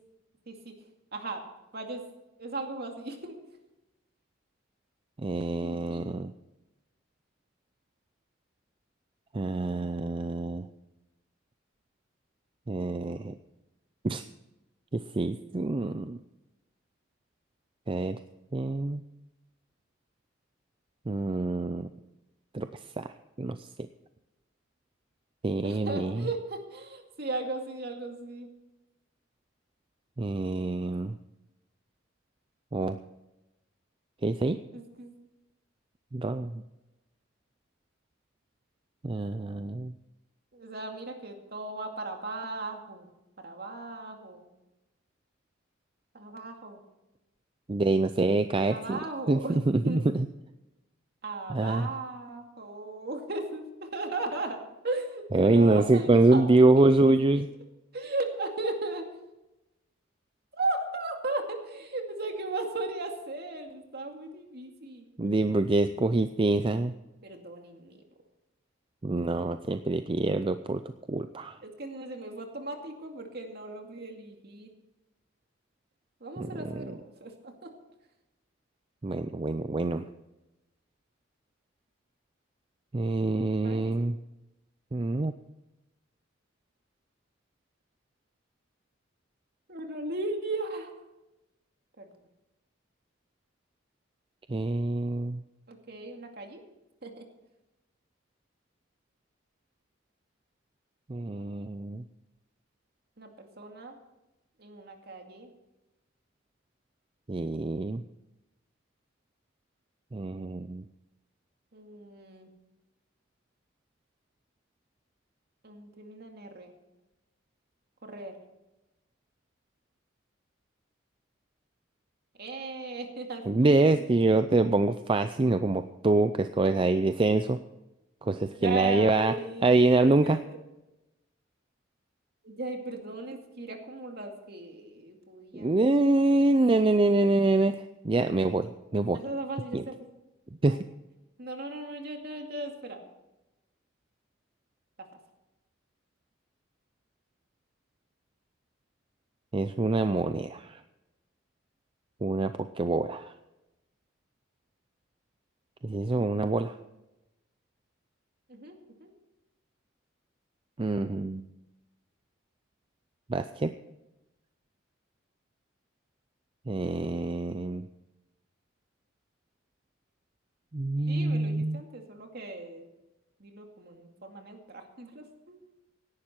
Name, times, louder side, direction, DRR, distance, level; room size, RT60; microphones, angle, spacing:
voice 1, 1.1-1.4 1.7-2.1 2.4-3.4 5.6-6.2 25.6-28.5 34.7-35.1 40.5-43.1 43.4-44.5 46.1-46.8 48.7-50.0 51.2-54.6 54.8-56.9 57.9-59.0 60.5-65.1 67.2-68.0 69.1-69.3 71.6-74.7 76.2-77.5 83.6-83.8 89.7-90.9 92.0-92.1 95.7-96.6 97.0-97.2 103.2-104.0 104.6-105.5 111.7-112.5 115.6-116.7 118.0-118.3 122.4-124.0 128.6-130.6 132.4-135.8 136.3-136.4 139.1-140.0 140.6-140.8 141.4-143.0 158.5-159.1 171.1-172.9 173.4-175.7, right 2 dB, 55° right, 3 dB, 2.3 m, -37 dB
voice 2, 5.2-6.3 9.3-10.7 12.7-13.3 14.0-14.2 14.9-16.2 17.9-18.2 18.5-19.0 21.1-21.9 22.5-23.9 25.4-26.3 30.2-31.2 32.7-33.0 34.2-34.6 36.1-36.6 39.0-39.9 47.7-49.0 49.3-49.4 49.9-50.3 51.5-51.9 55.3-57.5 65.2-66.9 69.0-70.8 71.1-71.6 76.4-76.9 79.0-80.1 82.9-84.1 84.9-85.3 94.5-95.4 101.1-102.0 107.3-108.0 110.1-110.9 123.5-127.6 128.2-129.3 129.6-130.4 135.5-139.2 139.7-139.8 140.6-140.8 149.5-150.8 152.2-153.3 155.8-156.8 160.8-161.5 163.3-163.7 166.7-167.9 170.7-171.8, right 2 dB, 25° right, 10 dB, 0.4 m, -26 dB
17.0 x 11.5 x 4.4 m, 0.97 s
head